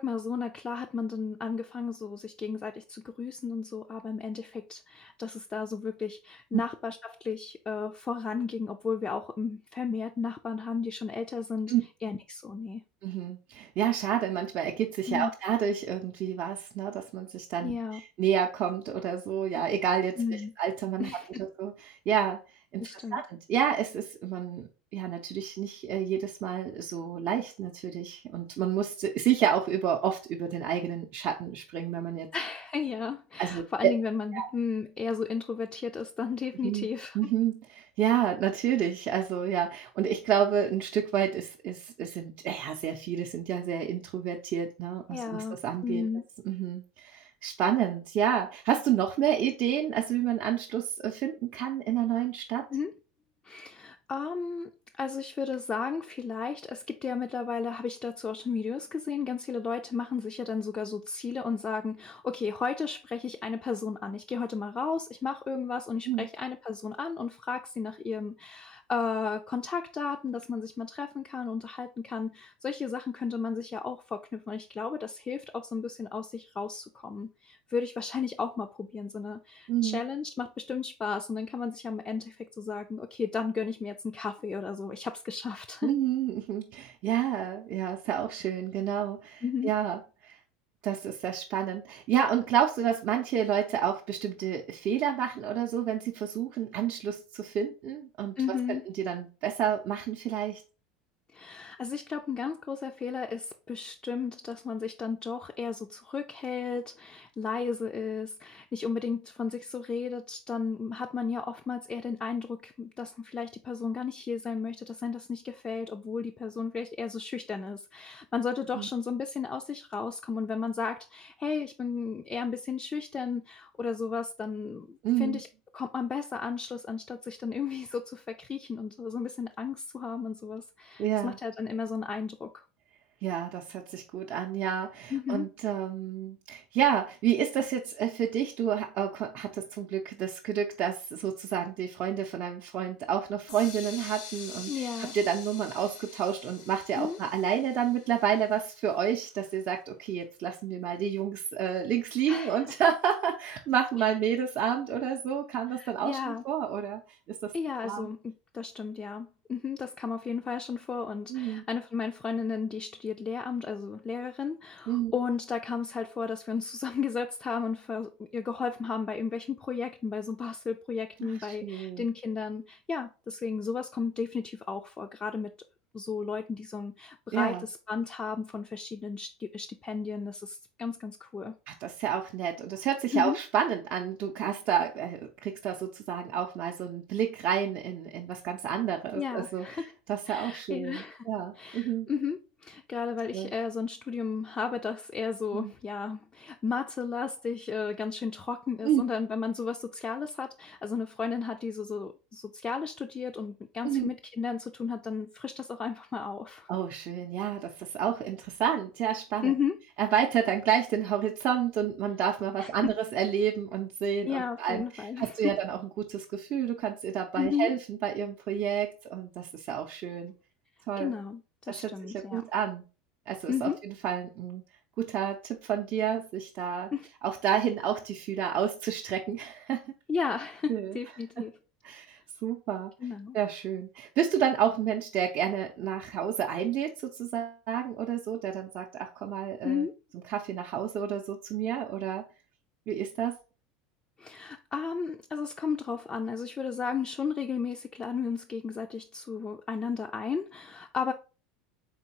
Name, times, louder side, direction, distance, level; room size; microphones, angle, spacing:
voice 1, 0.0-11.7 12.0-12.8 15.1-15.3 17.6-18.0 20.2-20.5 21.0-21.4 22.8-23.2 32.3-37.2 45.1-46.2 52.7-52.9 53.4-85.9 89.4-89.7 98.4-98.8 101.3-125.5 125.7-132.5 135.1-135.5 144.7-145.1 147.0-147.2 152.3-152.7 154.0-154.1 155.8-156.4 157.5-175.5 175.9-181.5 183.1-183.4 189.1-189.9 190.3-206.7 209.4-209.8 212.6-212.7 214.2-215.5 217.4-217.7 221.0-221.4 221.7-222.4 223.5-223.8 226.9-227.1 230.1-231.5 233.0-233.4 239.6-239.9 244.2-251.1, left 6 dB, 20° left, 0.3 m, -34 dB
voice 2, 13.0-20.2 20.6-21.1 21.6-22.4 22.7-32.3 33.4-33.9 34.3-34.5 36.6-36.9 37.1-46.0 46.4-52.6 66.1-66.3 79.7-80.0 85.8-90.4 90.8-98.3 98.9-100.6 118.8-118.9 125.0-125.4 131.0-131.4 133.2-157.0 157.3-157.5 157.8-158.1 161.3-161.6 164.9-165.1 171.2-171.3 171.6-172.0 177.3-177.6 181.7-189.7 190.1-192.1 193.3-193.5 195.5-195.7 198.8-199.0 203.8-204.1 206.7-209.5 210.0-220.3 220.9-221.1 221.7-222.9 223.3-224.6 225.0-226.9 227.2-229.8 230.7-231.0 231.8-232.9 233.3-239.8 240.3-242.2 242.9-243.3, right 9 dB, 50° right, 0.5 m, -30 dB
sound 1, 143.5-149.3, left 7 dB, 90° left, 0.8 m, -45 dB
3.6 x 3.6 x 2.9 m
hypercardioid pair, 95°, 4 cm